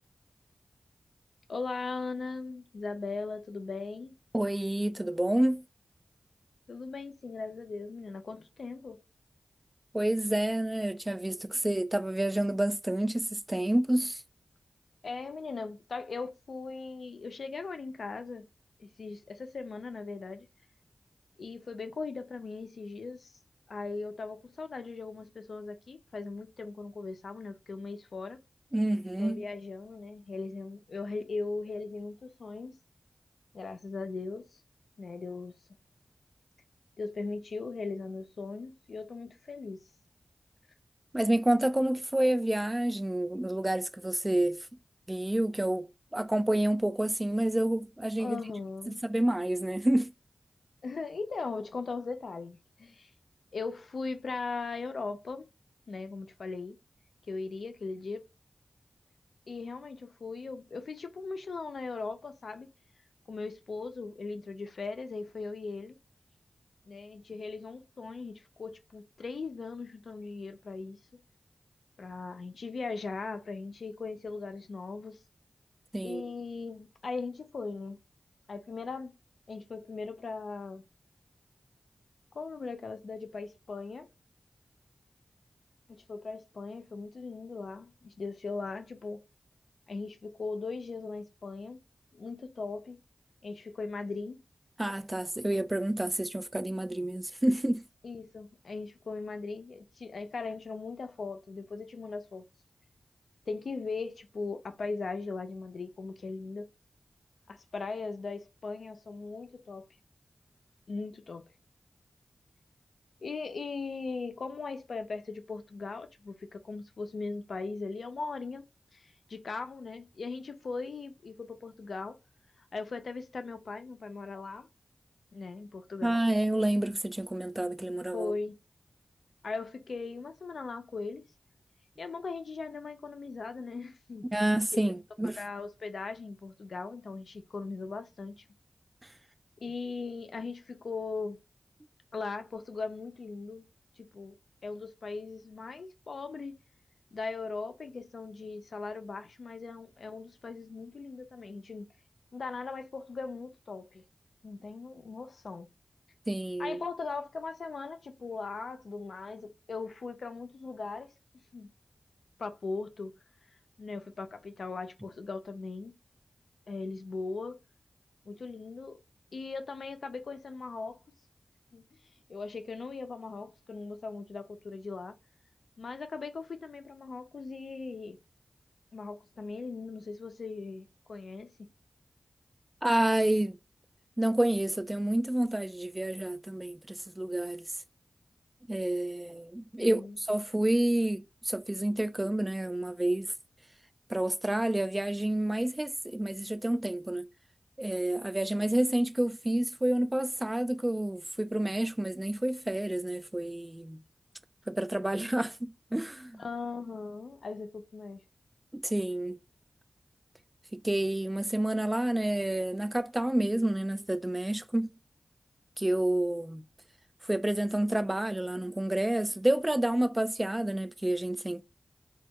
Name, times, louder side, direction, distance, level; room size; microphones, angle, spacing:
voice 1, 1.5-4.2 6.7-9.0 15.0-18.5 18.8-20.5 21.4-23.3 23.7-28.4 29.2-32.8 33.5-34.5 35.0-35.5 37.0-39.8 48.2-49.0 50.8-53.1 53.5-55.5 55.9-56.8 57.3-58.3 59.5-62.7 63.3-66.0 66.9-71.0 72.0-75.2 76.0-78.0 78.5-79.1 79.5-80.8 82.3-84.1 85.9-89.2 89.9-91.8 92.1-93.0 93.4-94.4 98.0-102.4 103.5-106.7 107.5-109.9 110.9-111.4 113.2-122.2 122.7-124.7 125.3-126.2 128.1-128.6 129.4-131.3 132.0-134.3 134.7-134.9 135.4-138.4 139.6-141.4 142.1-143.7 144.0-144.4 144.6-146.6 147.1-151.9 152.3-154.0 154.4-155.7 156.6-161.1 161.5-161.7 162.4-163.1 163.8-165.9 166.7-167.6 168.3-169.0 169.3-171.0 171.7-171.9 172.3-175.2 175.8-178.2 178.9-181.7 189.8-190.2 206.4-208.2, left 4 dB, 80° left, 0.3 m, -39 dB
voice 2, 4.3-5.6 9.9-14.2 28.7-29.5 41.1-44.7 45.1-48.4 48.9-50.1 75.9-76.2 94.8-97.8 126.0-128.3 134.3-135.4 156.3-156.8 182.8-183.6 184.2-187.7 188.7-190.0 190.3-193.3 194.1-197.3 197.8-204.0 204.7-205.6 205.9-206.4 208.7-209.4 210.8-214.9 215.8-216.6 217.2-221.6, right 1 dB, 20° right, 0.3 m, -29 dB
2.2 x 2.1 x 2.7 m
cardioid pair, 50°, 0 cm